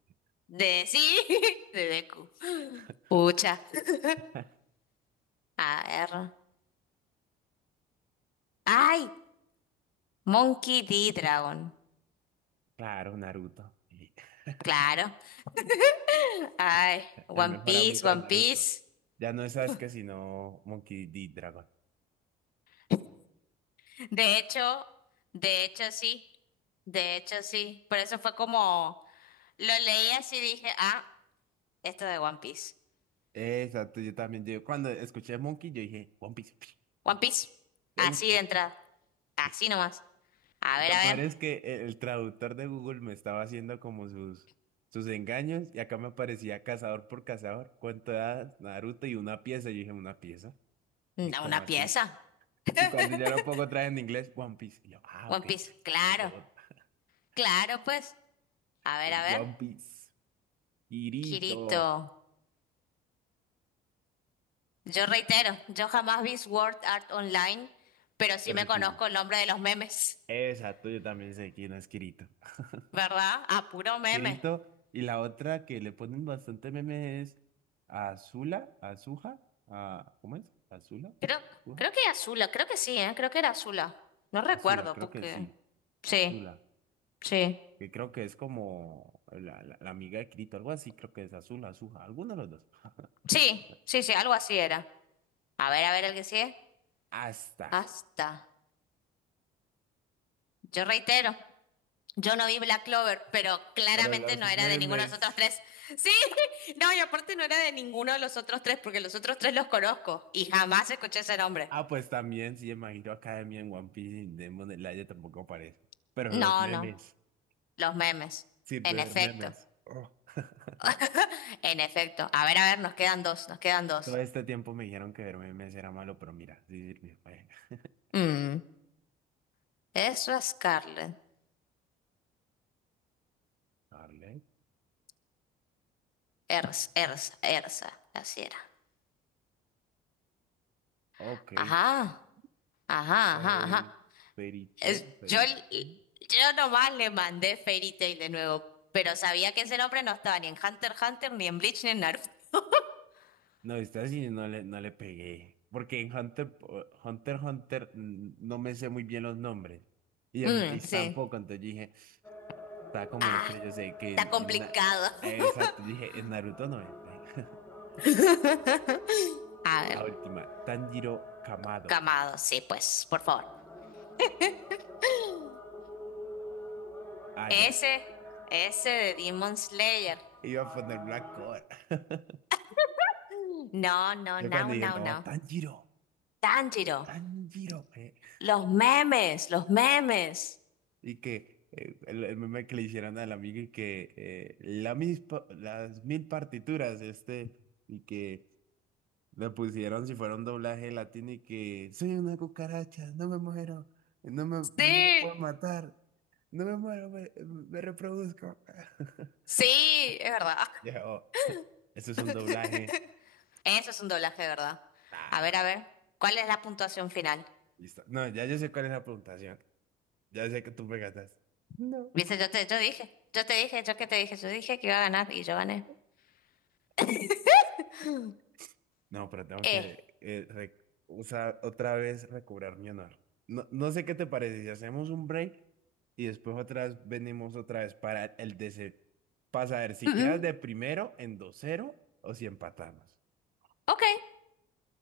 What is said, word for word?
De sí, de Deku. Pucha. A ver. ¡Ay! Monkey D. Dragon. Claro, Naruto. Sí. Claro. Ay, El One mejor Piece, amigo de One Naruto. Piece. Ya no es Sasuke, sino Monkey D. Dragon. De hecho, de hecho sí. De hecho sí. Por eso fue como lo leí así y dije, ah, esto de One Piece. Exacto, yo también. Yo, cuando escuché Monkey, yo dije, One Piece. One Piece. Así de Ente- entrada. Así nomás. A ver, Lo a peor ver. es que el, el traductor de Google me estaba haciendo como sus, sus engaños y acá me aparecía cazador por cazador, cuánto da Naruto y una pieza. Y yo dije, ¿una pieza? ¿Y No, cómo una así? pieza. Y cuando ya lo pongo otra vez en inglés, One Piece. Y yo, ah, One ok, Piece. Claro. perdón. Claro, pues. A ver, a ver. One Piece. Kirito. Kirito. Yo reitero, yo jamás vi Sword Art Online, pero sí Pero me sí. conozco el nombre de los memes, Exacto, yo también sé quién es Kirito. ¿verdad? A puro meme. Kirito. Y la otra que le ponen bastante meme es Azula, Azuja. Ah, ¿cómo es? Azula. Creo, Azuja. creo que Azula, creo que sí, ¿eh? Creo que era Azula. No Azula, recuerdo creo que porque... sí. Sí, Azula. sí. Que creo que es como la, la- la amiga de Kirito, algo así, creo que es Azula, Azuja, alguno de los dos. Sí, sí, sí, algo así era. A ver, a ver el que sigue. Hasta. Hasta. Yo reitero, yo no vi Black Clover, pero Pero claramente no los era de ninguno de los otros memes. tres. Sí, no, y aparte no era de ninguno de los otros tres, porque los otros tres los conozco y jamás escuché ese nombre. Ah, pues también, sí, My Hero Academia en One Piece y Demon Slayer tampoco aparece. Pero los No, no, memes. los memes. Sí, En ver efecto, memes. Oh. en efecto. A ver, a ver, nos quedan dos, nos quedan Todo dos. este tiempo me dijeron que ver memes era malo, pero mira, sí sirvió. eh. Mm, eso es Scarlett. Harley. Ers, Ersa, Ersa, así era. Ok. Ajá, ajá, ajá, Fairy, ajá. Fairy Es- Tail, yo, Fairy Tail. yo nomás le mandé Fairy Tail de nuevo, pero sabía que ese nombre no estaba ni en Hunter x Hunter, ni en Bleach, ni en Naruto. No, está así, no le, no le pegué. Porque en Hunter, po- Hunter, x Hunter, mm, no me sé muy bien los nombres. Y en Mm, Bleach sí. tampoco, entonces dije, está como Ah, entre, yo sé que está en, en Na- complicado. exacto, dije, en Naruto no es. A ver, La última, Tanjiro Kamado. Camado, sí, pues, por favor. Ah, ya. Ese, ese de Demon Slayer. Iba a poner Black Core. No, no, Yo cuando no, dije, no, no, no. Tanjiro, Tanjiro. Tanjiro. eh. Los memes, los memes. Y que eh, el, el meme que le hicieron al amigo y que eh, la mispa- las mil partituras, este, y que le pusieron si fuera un doblaje latino y que soy una cucaracha, no me muero, no me, no me puedo Sí, matar, no me muero, me, me reproduzco. sí, es verdad. Ya, oh, eso es un doblaje. Eso es un doblaje, de ¿verdad? A ver, Ah, a ver. ¿Cuál es la puntuación final? listo. No, ya yo sé cuál es la preguntación. Ya sé que tú me ganas. No. Viste, yo te, yo dije, yo te dije, yo qué te dije, yo dije que iba a ganar y yo gané. No, pero tengo Eh, que eh, re- usar otra vez recobrar mi honor. No, no sé qué te parece si hacemos un break y después otra vez venimos otra vez para el D C. Para saber si quedas de primero en dos cero o si empatamos. ok,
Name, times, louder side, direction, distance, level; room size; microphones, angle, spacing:
voice 1, 0.5-2.8 3.1-4.2 5.6-6.3 8.7-9.1 10.3-11.7 14.6-18.8 19.7-19.8 24.0-24.8 25.4-26.2 26.9-28.9 29.6-31.0 31.8-32.7 37.1-37.5 38.0-38.7 39.4-39.9 40.6-41.2 51.2-52.1 52.8-53.1 55.3-56.3 57.4-58.1 58.9-59.4 61.2-62.0 64.9-67.7 68.2-70.1 72.9-74.3 81.2-81.4 81.8-83.9 84.3-84.9 85.2-85.5 86.0-86.3 87.2-87.5 93.3-93.6 93.9-94.8 95.6-96.5 97.7-97.9 98.2-98.4 100.7-101.3 102.2-111.7 116.3-116.9 117.8-118.4 118.8-119.5 120.8-124.1 128.1-128.6 129.9-131.1 136.5-138.7 141.2-142.2 142.9-143.8 144.8-145.0 145.3-145.8 146.3-148.6 148.9-152.2 152.5-152.8 160.4-161.1 163.2-163.5 164.3-165.7 166.1-166.3 168.0-169.4 169.6-170.0 171.9-173.4 174.2-175.6 177.5-178.0 178.5-180.2 182.8-185.2 186.4-187.1 188.4-190.5 204.8-205.3 209.5-210.7 211.3-211.6 212.2-213.0 213.6-214.8 215.3-215.8 216.2-217.4 222.1-223.1 223.3-225.8 227.0-228.3 229.6-229.9 240.1-240.4 243.9-244.2, left 12 dB, 60° left, 0.9 m, -28 dB
voice 2, 2.5-2.9 4.3-4.4 12.8-14.6 17.4-18.4 19.2-21.6 33.3-36.7 38.0-38.4 40.9-44.4 44.9-50.5 51.2-51.9 52.8-55.7 56.1-56.7 59.1-59.8 60.9-61.8 68.5-69.0 70.3-72.9 74.1-74.6 74.9-77.3 77.9-79.4 79.7-81.1 81.7-81.8 84.7-85.5 86.3-86.6 87.8-93.1 97.1-97.9 104.0-105.2 111.7-115.7 116.2-117.0 118.7-119.5 119.9-120.9 124.1-127.8 133.9-134.4 141.2-141.7 143.3-143.9 144.4-145.5 145.8-146.0 153.6-159.8 160.3-162.2 162.9-164.7 165.2-167.5 169.9-171.9 177.4-177.7 180.4-182.4 184.4-185.8 187.0-188.4 191.0-191.4 191.7-197.5 197.9-198.4 199.4-203.9 204.2-205.9 206.5-209.6 210.8-211.2 212.0-212.9 215.1-215.5 217.8-219.6 220.3-221.3 221.8-222.1 228.6-228.7 229.1-230.0 230.2-230.7 231.1-233.2 233.5-235.6 236.2-238.9 239.5-242.0 242.2-243.0, right 12 dB, 55° right, 0.7 m, -38 dB
sound 1, 162.2-181.5, left 1 dB, 10° left, 6.9 m, -46 dB
25.0 x 23.0 x 5.1 m
cardioid pair, 110°, 17 cm